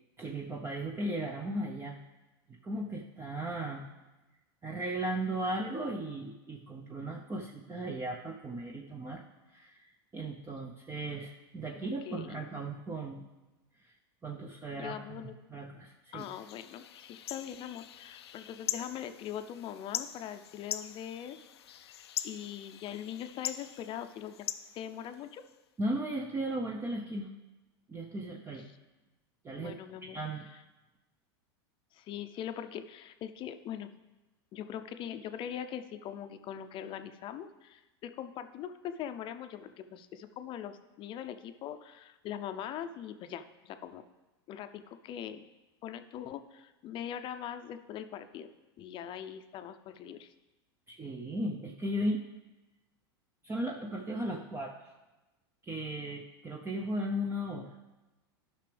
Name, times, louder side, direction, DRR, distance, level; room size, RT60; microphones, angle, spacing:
voice 1, 0.2-2.0 2.6-3.9 4.6-9.2 9.5-13.2 13.8-13.9 14.2-16.3 25.8-27.3 27.9-28.7 29.4-29.7 30.0-30.5 50.9-52.2 53.4-54.9 55.6-57.7, right 1 dB, 20° right, 1 dB, 0.8 m, -36 dB
voice 2, 11.7-12.4 14.7-15.4 16.1-21.4 21.7-24.4 24.7-25.4 29.5-30.2 31.9-33.9 34.5-44.0 44.5-45.5 45.8-48.5 48.8-50.3, left 9 dB, 40° left, 9 dB, 0.6 m, -42 dB
sound 1, 16.2-25.5, left 11 dB, 85° left, 0.5 m, -42 dB
13.0 x 5.9 x 3.4 m, 1.1 s
hypercardioid pair, 110°, 13 cm